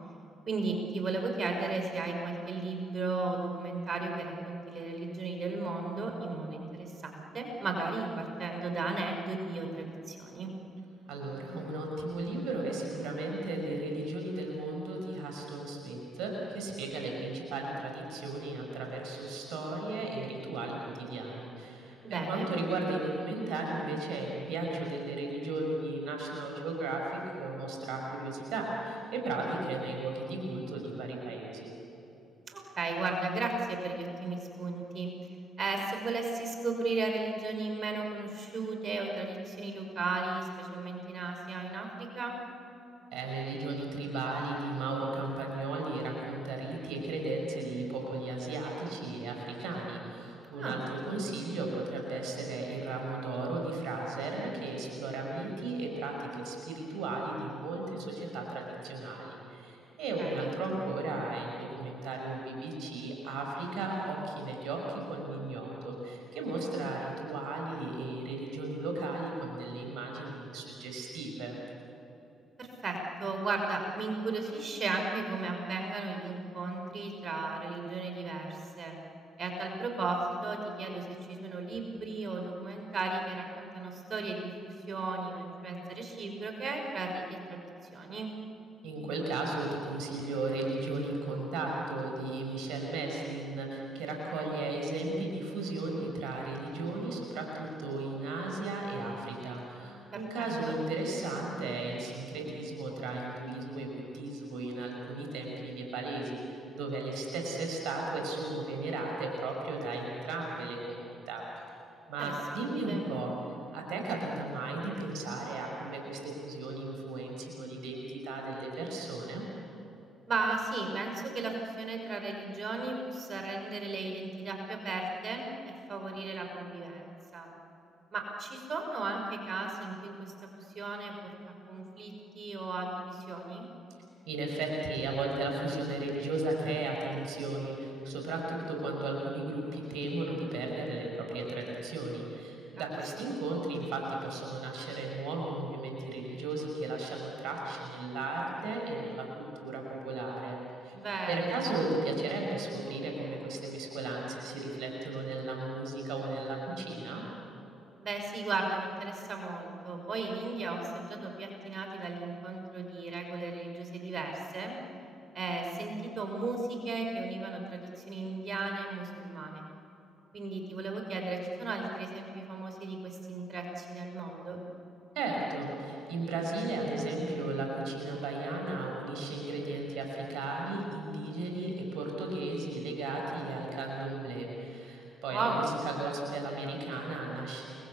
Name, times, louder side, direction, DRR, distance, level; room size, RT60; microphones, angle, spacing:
voice 1, 0.5-10.5 22.0-22.5 32.5-35.1 35.6-42.3 50.6-50.8 60.2-60.5 72.6-79.0 79.4-88.3 100.1-100.2 100.7-100.8 112.2-113.0 120.3-125.5 125.9-127.5 128.1-133.7 150.9-151.5 158.0-164.8 165.3-169.6 170.3-174.6 185.3-185.6, right 3 dB, 45° right, 3 dB, 5.7 m, -35 dB
voice 2, 11.1-31.7 43.1-71.6 88.8-111.4 112.1-113.3 113.7-119.4 134.3-150.6 150.8-151.0 151.3-157.2 175.2-187.6, right 2 dB, 65° right, 1 dB, 5.7 m, -35 dB
28.5 x 24.5 x 8.4 m, 3.0 s
figure-of-eight pair, 45°, 0 cm